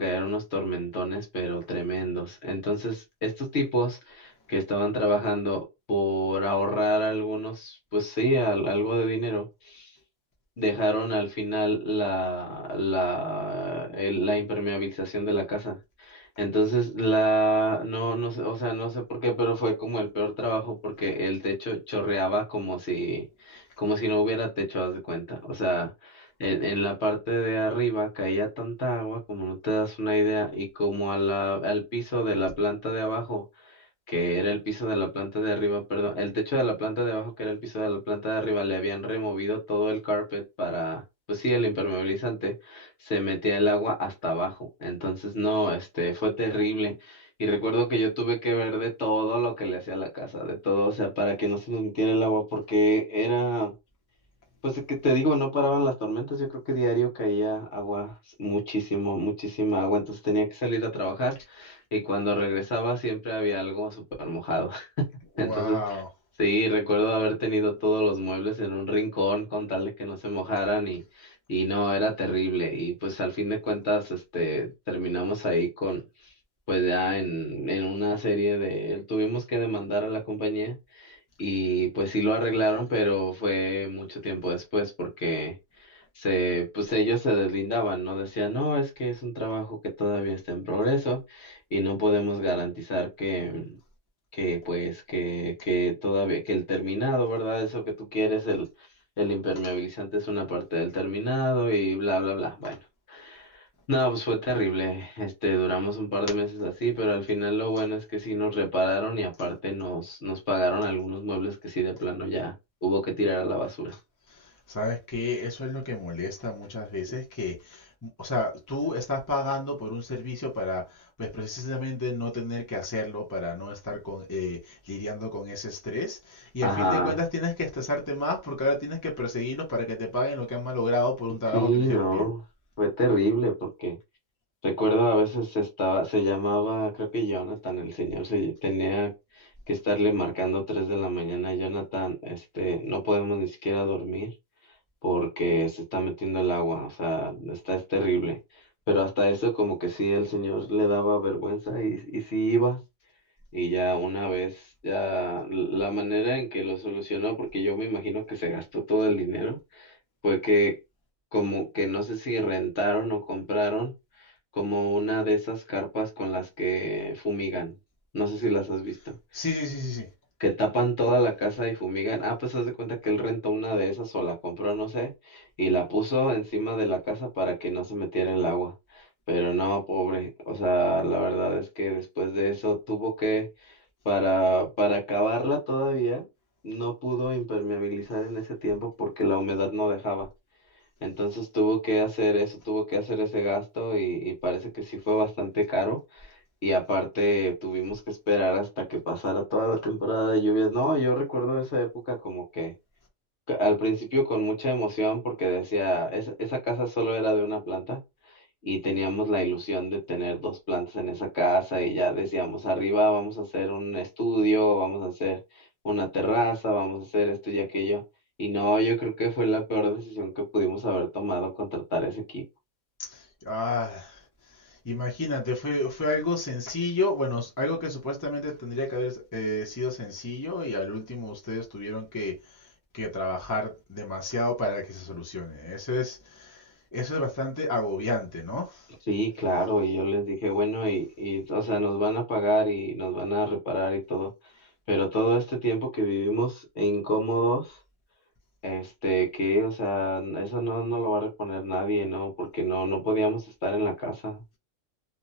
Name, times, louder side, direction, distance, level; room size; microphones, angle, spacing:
voice 1, 0.0-9.9 10.6-41.0 41.3-53.7 54.6-58.1 58.4-64.9 65.4-66.0 66.4-76.0 76.7-85.5 85.8-93.7 94.3-98.6 99.2-102.8 103.1-112.5 112.8-113.9 117.1-117.2 126.6-127.2 131.5-132.4 132.8-134.0 134.6-144.3 145.0-148.4 148.9-152.8 153.5-159.9 160.2-160.8 161.3-163.9 164.2-167.7 168.1-169.1 170.4-183.8 184.0-186.2 186.6-190.3 191.0-196.3 196.6-202.7 203.5-208.0 208.6-218.0 218.4-222.4 239.1-244.3 244.9-247.8 248.6-254.4, equal, 60° left, 1.2 m, -27 dB
voice 2, 65.4-66.1 114.3-132.3 169.3-170.1 223.0-224.2 224.6-232.4 232.9-236.6 236.9-238.8, left 2 dB, 20° left, 0.6 m, -30 dB
3.0 x 2.2 x 2.7 m
omnidirectional pair, 1.4 m